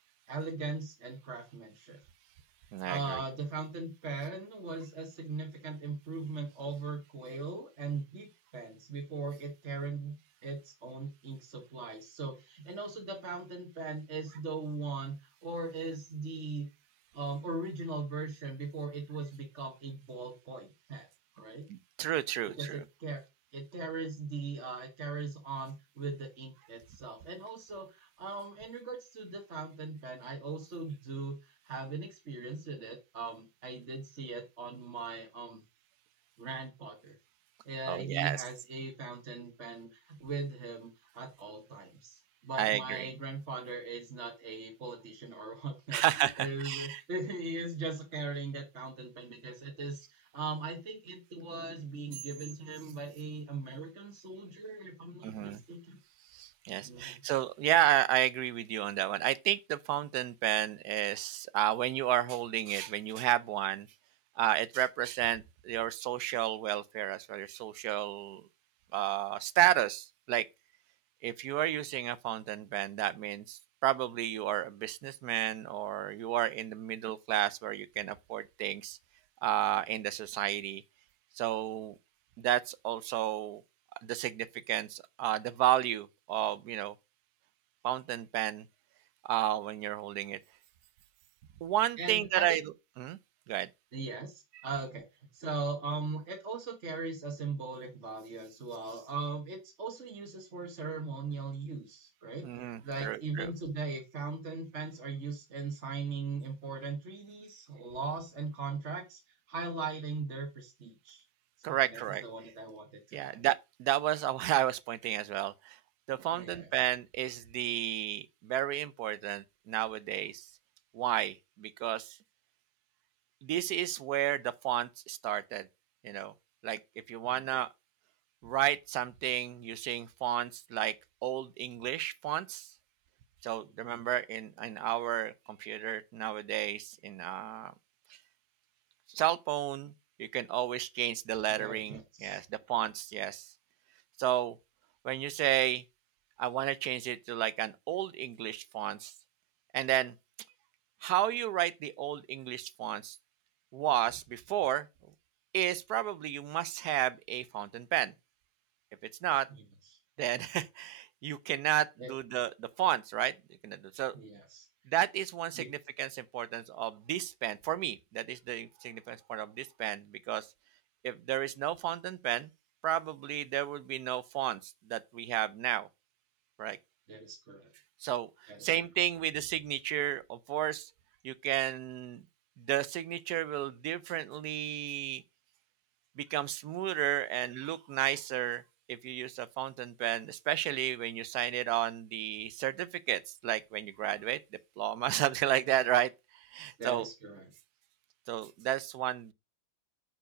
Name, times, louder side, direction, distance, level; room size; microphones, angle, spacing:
voice 1, 0.3-2.0 2.8-10.1 10.4-16.7 17.1-21.1 21.4-21.6 22.6-23.2 23.5-35.6 36.4-37.1 37.6-56.0 56.8-57.2 92.0-92.6 93.9-95.0 95.3-102.5 102.8-109.2 109.5-111.2 111.7-113.4 116.3-116.7 127.2-127.4 141.5-142.4 159.9-160.0 162.0-162.1 164.1-164.6 165.5-165.7 177.1-177.7 178.5-178.7 196.8-197.5, right 4 dB, 40° right, 1.7 m, -39 dB
voice 2, 2.7-3.2 21.7-22.8 37.9-38.4 42.6-43.1 45.9-47.0 55.2-55.6 56.3-63.9 64.4-68.4 68.9-70.5 71.2-79.0 79.4-80.8 81.4-81.9 82.4-83.6 84.0-86.9 87.8-88.7 89.3-90.4 91.6-92.6 93.0-93.2 93.5-93.7 102.4-103.5 111.6-112.2 113.1-115.8 116.1-120.5 120.9-122.2 123.4-125.7 126.0-126.3 126.6-126.8 127.1-127.7 128.4-130.9 131.2-132.7 133.4-137.7 139.1-139.9 140.2-143.5 144.2-144.6 145.0-145.8 146.4-149.1 149.7-150.1 151.0-153.2 153.7-154.9 155.5-158.1 159.2-159.5 160.2-163.3 163.6-164.1 164.9-170.5 171.0-172.5 172.8-175.9 176.6-176.8 178.0-178.3 178.6-180.9 181.2-182.2 182.6-185.2 186.2-188.6 188.9-194.4 194.8-196.1 196.5-197.1 198.3-199.3, right 14 dB, 70° right, 1.0 m, -32 dB
10.0 x 4.7 x 5.1 m
omnidirectional pair, 2.1 m